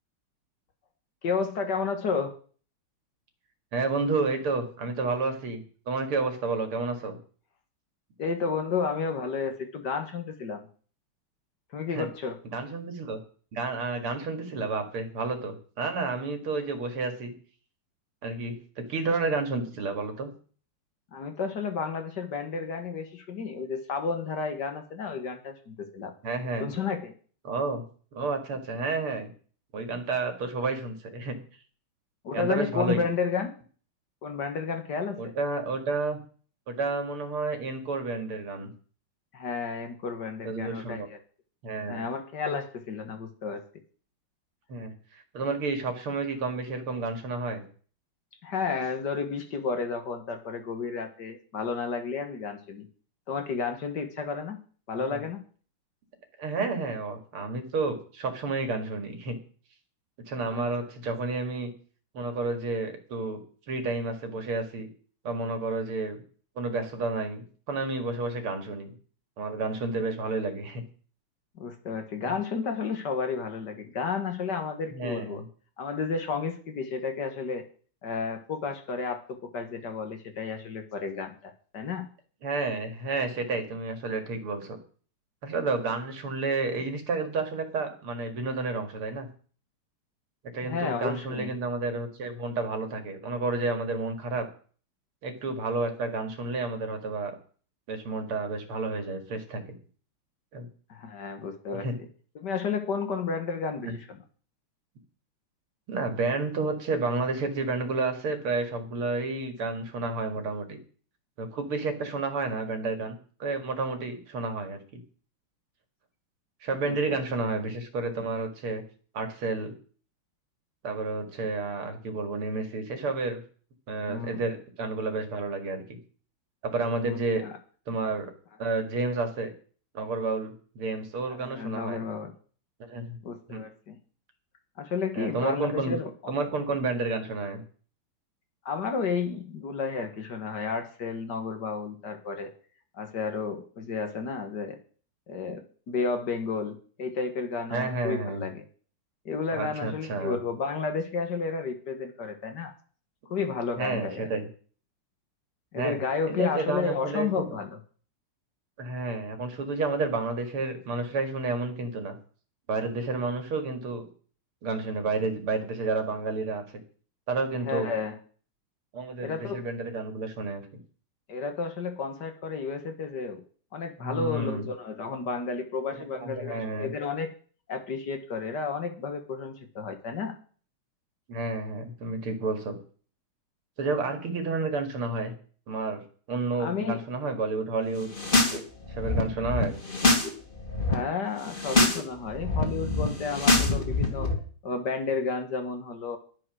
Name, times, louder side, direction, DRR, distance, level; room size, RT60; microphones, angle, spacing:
voice 1, 1.2-2.3 8.2-10.7 11.7-12.4 21.1-26.1 26.6-27.1 32.2-33.5 34.2-35.3 39.3-41.2 41.9-43.6 48.4-52.9 53.3-54.6 54.9-55.4 60.5-60.7 71.6-75.4 75.8-77.6 78.0-82.1 90.6-91.5 100.9-102.1 102.4-104.2 116.9-117.0 124.1-124.4 127.1-127.5 131.3-132.3 133.2-134.0 134.8-136.3 138.7-142.5 142.9-144.8 145.3-148.6 149.3-152.7 153.3-154.2 155.7-157.8 167.7-168.1 169.2-169.6 171.3-173.4 173.7-177.3 177.7-180.3 186.6-187.0 190.9-194.3 194.6-196.2, left 5 dB, 55° left, 7 dB, 2.0 m, -32 dB
voice 2, 3.7-7.2 11.9-12.1 12.5-13.2 13.5-17.3 18.2-20.3 26.2-26.7 27.4-27.8 28.1-29.3 29.7-31.4 32.3-33.1 35.2-36.2 36.7-38.7 40.4-41.1 41.6-42.0 44.7-47.6 54.9-55.2 56.4-59.4 60.3-61.7 62.1-63.4 63.7-64.9 65.2-66.2 66.6-68.9 69.4-70.8 72.2-72.3 74.9-75.5 82.4-84.8 85.4-89.3 90.5-94.5 95.2-97.3 97.9-99.6 100.5-100.7 101.8-102.0 103.9-104.0 105.9-110.8 111.4-115.0 116.6-118.8 119.1-119.7 120.8-123.4 123.9-126.0 126.6-127.4 127.9-128.3 128.6-129.5 129.9-132.0 132.8-133.2 133.5-133.6 135.2-136.0 136.3-137.6 147.7-148.5 149.5-150.4 153.8-154.5 155.7-156.0 156.3-157.4 158.8-162.2 162.7-164.0 164.6-166.6 167.3-167.9 168.9-170.6 174.0-174.7 175.9-176.9 181.3-182.8 183.8-185.3 185.7-186.0 186.3-188.1 188.5-188.6 188.9-189.7, right 3 dB, 85° right, 6 dB, 2.9 m, -30 dB
sound 1, 188.0-188.6 188.8-190.3 190.6-190.9 191.4-192.0 192.3-194.3, left 2 dB, 25° left, 2.4 m, -24 dB
11.0 x 11.0 x 6.3 m, 0.43 s
omnidirectional pair, 2.3 m